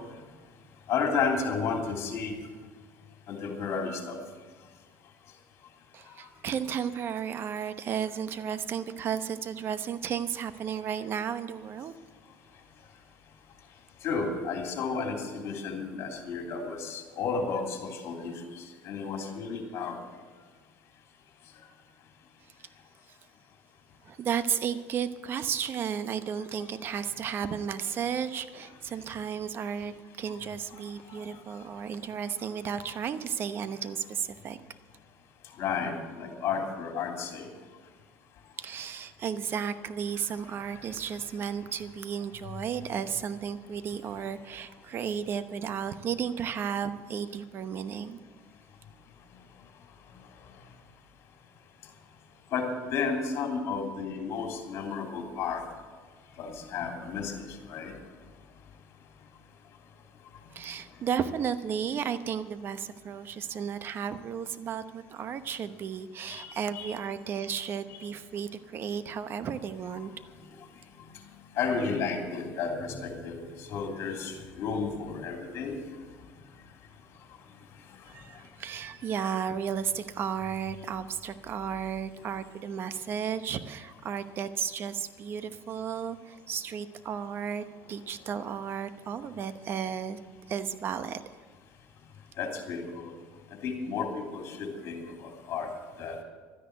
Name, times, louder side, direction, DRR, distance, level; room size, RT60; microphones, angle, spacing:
voice 1, 0.9-2.3 3.3-4.2 14.0-20.0 35.6-37.5 52.5-55.6 56.4-57.9 66.3-66.9 67.9-68.0 71.6-73.4 73.7-75.8 92.4-93.1 93.6-95.7 96.0-96.2, left 5 dB, 55° left, 2 dB, 3.1 m, -32 dB
voice 2, 5.9-11.9 24.0-34.6 38.6-48.2 60.5-70.1 78.1-90.2 90.5-91.2, right 7 dB, 45° right, 12 dB, 0.9 m, -33 dB
12.5 x 10.0 x 8.0 m, 1.5 s
supercardioid pair, 110°, 5 cm